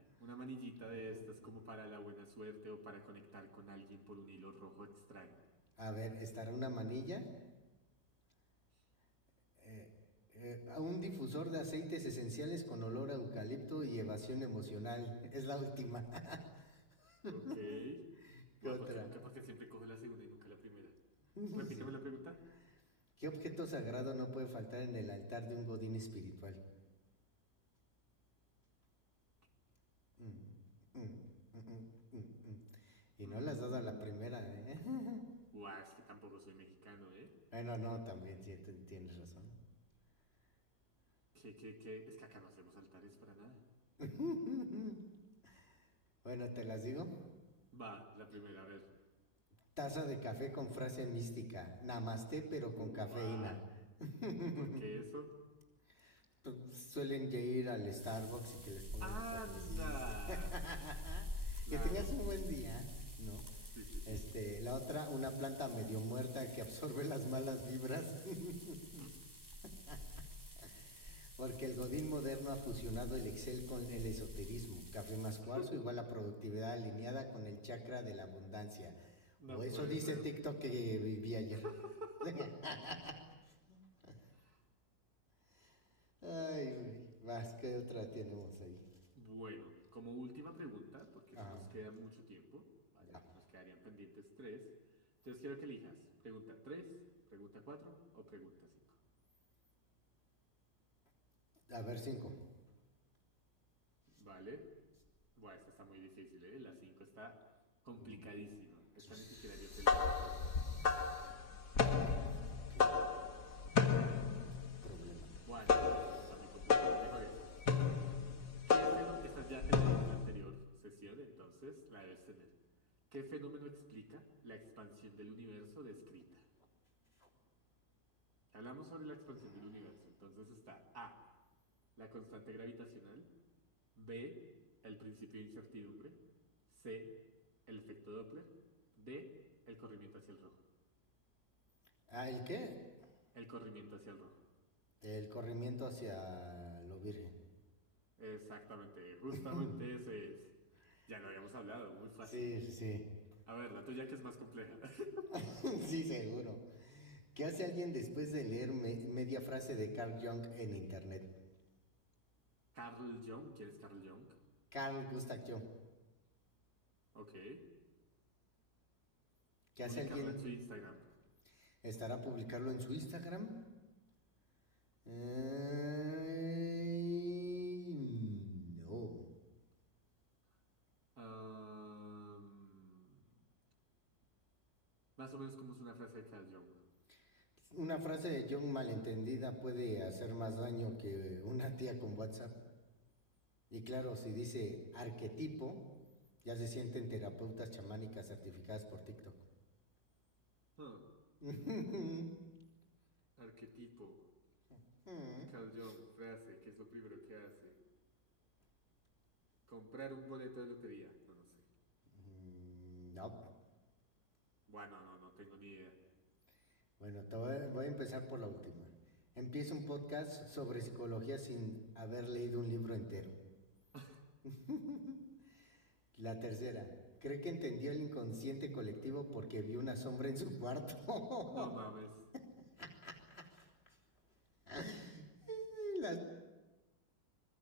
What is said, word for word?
Una manillita de estas como para la buena suerte o para conectar con alguien por un hilo rojo extraño. A ver, ¿estará una manilla? Eh, eh, un difusor de aceites esenciales con olor a eucalipto y evasión emocional. Es la última. Ok. ¿Qué otra? Porque siempre coge la segunda y nunca la primera. Repíteme la pregunta. ¿Qué objeto sagrado no puede faltar en el altar de un godín espiritual? Mm, mm, mm, mm, mm. Y no le has dado a la primera, ¿eh? Guau, es que tampoco soy mexicano, ¿eh? Bueno, no, también sí, tienes razón. ¿Qué, qué, qué? Es que acá no hacemos altares para nada. Bueno, ¿te las digo? Va, la primera vez. Taza de café con frase mística. Namaste, pero con cafeína. ¿Por qué eso? Pues suelen ir al Starbucks y que les pongan... ¡Anda! Que tengas un buen día, ¿no? Sí, sí. Este, la otra, una planta medio muerta que absorbe las malas vibras. Porque el godín moderno ha fusionado el Excel con el esoterismo. Café más cuarzo igual a productividad alineada con el chakra de la abundancia. No, o eso dice TikTok que viví ayer. Ay, más, ¿qué otra tenemos ahí? Bueno, como última pregunta, porque ah. nos queda mucho tiempo, ¿vale? ah. nos quedarían pendientes tres. Entonces quiero que elijas pregunta tres, pregunta cuatro o pregunta cinco. A ver, cinco. Vale. Bueno, esta está muy difícil, ¿eh? La cinco está complicadísima. Esta ni siquiera yo sé. Problema. Bueno, está muy complicado. Mejor eso. Esta ya te la di en la anterior sesión, entonces la debes tener. ¿Qué fenómeno explica la expansión del universo descrita? Hablamos sobre la expansión del universo. Entonces está A, la constante gravitacional, B, el principio de incertidumbre, C, el efecto Doppler, D, el corrimiento hacia el rojo. ¿Ah, el qué? El corrimiento hacia el rojo. El corrimiento hacia lo virgen. Exactamente, justamente ese es. Ya lo habíamos hablado, muy fácil. Sí, sí. A ver, la tuya que es más compleja. Sí, seguro. ¿Qué hace alguien después de leer me media frase de Carl Jung en internet? Carl Jung, ¿quién es Carl Jung? Carl Gustav Jung. Ok. ¿Qué hace alguien? En su Instagram. ¿Estará a publicarlo en su Instagram? Eh, no. Um, más o menos como es una frase de Carl Jung. Una frase de Jung malentendida puede hacer más daño que una tía con WhatsApp. Y claro, si dice arquetipo, ya se sienten terapeutas chamánicas certificadas por TikTok. Huh. Arquetipo. Carl Jung, frase, ¿qué es lo primero que hace? Comprar un boleto de lotería, no lo sé. No. Bueno, no, no tengo ni idea. Bueno, te voy, voy a empezar por la última. Empieza un podcast sobre psicología sin haber leído un libro entero. La tercera, cree que entendió el inconsciente colectivo porque vio una sombra en su cuarto. No mames. La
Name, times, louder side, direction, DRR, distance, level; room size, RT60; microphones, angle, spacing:
voice 1, 0.2-5.4 17.3-18.0 18.6-20.9 21.5-22.4 33.2-34.3 35.5-37.3 41.3-43.6 47.7-48.9 52.7-53.6 54.4-55.3 59.0-60.5 61.6-62.1 63.7-64.2 69.0-69.1 75.4-75.7 79.4-80.2 81.6-82.5 84.4-84.6 89.1-92.7 92.9-94.6 95.2-96.0 96.2-96.9 97.3-98.7 104.2-104.6 105.4-107.4 107.8-110.5 115.4-117.5 118.7-122.5 123.1-126.4 128.5-131.2 132.0-133.3 134.0-134.4 134.8-136.1 136.8-137.1 137.7-138.5 139.0-139.3 139.7-140.5 143.3-144.3 148.2-150.5 151.1-152.6 153.5-155.3 162.7-164.3 167.1-167.6 169.8-171.0 181.2-183.3 185.2-186.7 200.8-201.0 203.4-204.2 205.5-207.7 209.7-211.5 214.7-215.9 223.9-224.2 231.5-232.1, right 1 dB, 55° right, 3 dB, 3.2 m, -50 dB
voice 2, 5.8-7.3 9.6-9.9 10.3-17.8 18.3-19.3 21.3-21.9 23.2-26.6 30.2-30.5 30.9-31.3 31.5-31.8 32.1-35.2 37.5-39.5 44.0-45.0 45.4-45.7 46.2-47.1 49.8-53.6 54.0-54.8 56.0-59.2 59.5-60.0 60.3-62.9 63.2-63.4 64.1-69.0 69.9-70.0 70.6-79.1 79.5-81.6 82.2-83.2 83.7-84.1 85.6-85.8 86.2-88.8 91.3-91.7 93.0-93.2 101.7-102.4 108.0-108.2 109.0-111.3 111.8-112.9 114.3-114.5 114.8-115.3 116.1-116.3 127.2-127.3 142.1-142.8 145.0-147.3 149.3-149.8 150.8-151.0 152.3-153.0 155.3-161.2 164.7-165.6 169.8-170.4 171.5-173.5 175.1-179.3 187.1-187.4 187.7-192.6 193.7-195.8 196.4-199.1 201.4-202.3 204.7-204.8 205.1-205.5 205.8-205.9 212.1-213.3 217.0-218.9 219.4-223.3 224.4-225.2 225.5-225.8 226.2-226.9 227.2-231.7 232.8-233.7 234.7-236.2, equal, 30° left, 2 dB, 3.7 m, -43 dB
sound 1, 58.0-75.4, left 1 dB, 10° right, 4.0 m, -47 dB
sound 2, 109.6-120.4, left 5 dB, 60° left, 2.3 m, -35 dB
25.0 x 22.0 x 9.9 m, 1.1 s
omnidirectional pair, 2.0 m